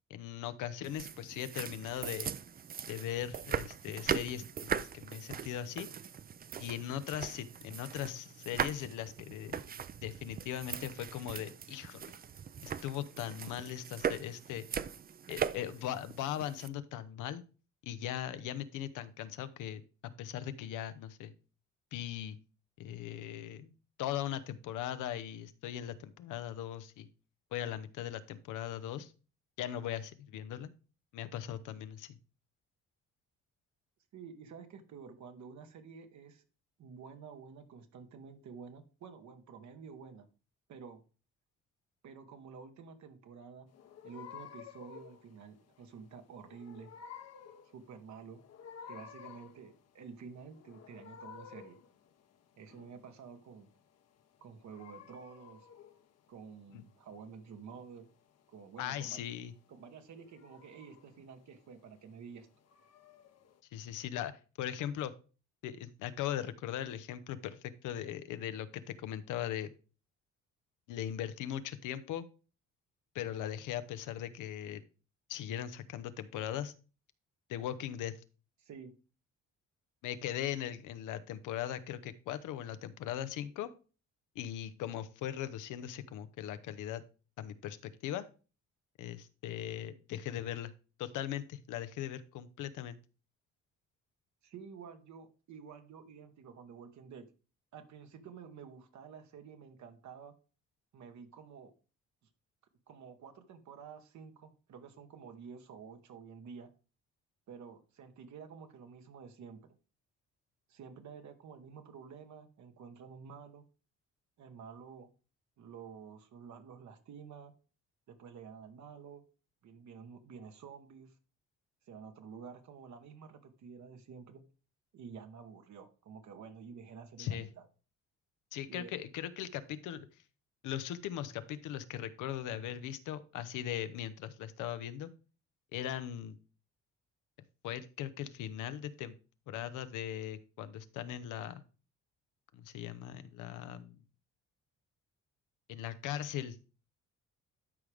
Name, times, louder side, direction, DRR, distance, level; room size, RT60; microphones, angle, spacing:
voice 1, 0.1-2.3 2.9-5.9 6.6-9.6 10.0-12.1 12.6-14.6 15.3-17.4 17.8-21.3 21.9-22.4 22.8-23.7 24.0-27.1 27.5-29.1 29.6-30.7 31.1-32.2 56.7-56.8 58.8-59.5 63.7-65.1 65.6-69.7 70.9-72.2 73.1-74.8 75.3-76.7 77.5-78.2 80.0-83.7 84.4-87.0 87.4-88.3 89.0-90.7 91.0-93.0 127.2-127.5 128.5-130.1 130.6-135.1 135.7-136.4 137.6-139.1 139.5-141.6 142.5-144.0 145.7-146.6, left 11 dB, 90° left, 13 dB, 0.7 m, -39 dB
sound 1, 0.8-16.7, right 7 dB, 30° right, 0.4 m, -40 dB
voice 2, 34.1-36.4 36.8-40.3 40.7-41.0 42.0-43.7 44.0-46.9 47.7-48.4 48.9-51.8 52.6-53.7 54.4-55.7 56.3-58.1 58.5-59.2 59.7-62.5 78.6-78.9 94.4-97.3 97.7-100.3 100.9-101.7 102.9-106.7 107.5-109.7 110.7-113.6 114.4-115.1 115.6-117.5 118.1-119.2 119.6-121.1 121.8-124.4 124.9-127.7 128.7-128.9, right 6 dB, 70° right, 7 dB, 1.3 m, -50 dB
cat in heat, 43.7-63.6, left 7 dB, 55° left, 0.9 m, -54 dB
12.0 x 4.9 x 3.4 m, 0.35 s
cardioid pair, 90°, 30 cm